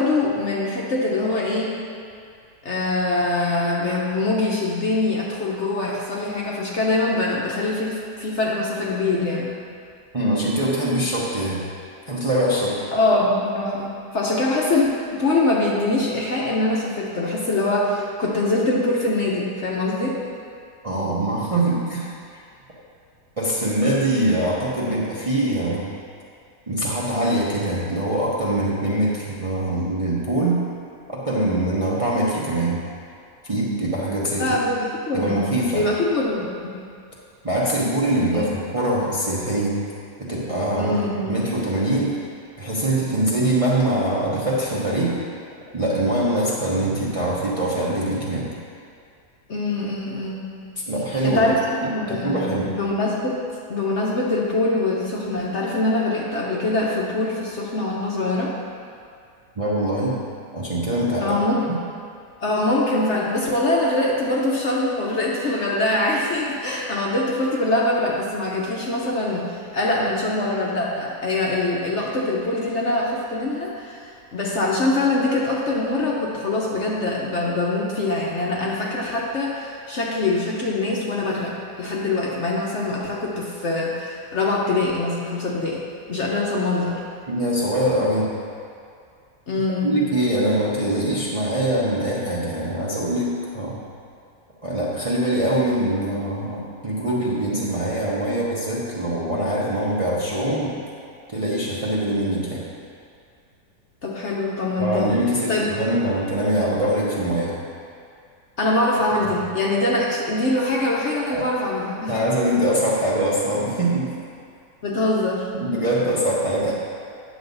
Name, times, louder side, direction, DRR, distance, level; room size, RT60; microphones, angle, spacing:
voice 1, 0.0-1.7 2.6-9.6 12.9-20.2 34.4-35.4 35.7-36.7 38.3-38.5 40.8-41.3 49.5-50.5 51.2-51.6 51.9-52.5 52.7-53.4 53.7-58.5 61.2-61.7 62.4-74.0 74.3-85.8 86.1-87.0 89.5-89.9 104.0-105.2 105.5-106.0 108.6-112.1 114.8-115.5, left 2 dB, 50° left, -3 dB, 1.0 m, -23 dB
voice 2, 10.1-11.6 12.0-12.8 20.8-22.1 23.4-25.9 26.7-30.6 31.1-32.8 33.4-34.6 35.1-35.9 37.4-39.8 40.2-40.9 41.3-42.2 42.6-45.2 45.7-48.5 50.9-51.5 52.1-52.7 59.6-60.2 60.5-61.4 87.3-88.4 89.8-93.8 94.6-100.8 101.3-102.7 104.8-107.5 109.2-109.4 111.3-111.4 112.1-114.1 115.5-116.7, right 1 dB, 30° right, -6 dB, 0.8 m, -23 dB
9.2 x 6.8 x 3.9 m, 2.3 s
omnidirectional pair, 1.8 m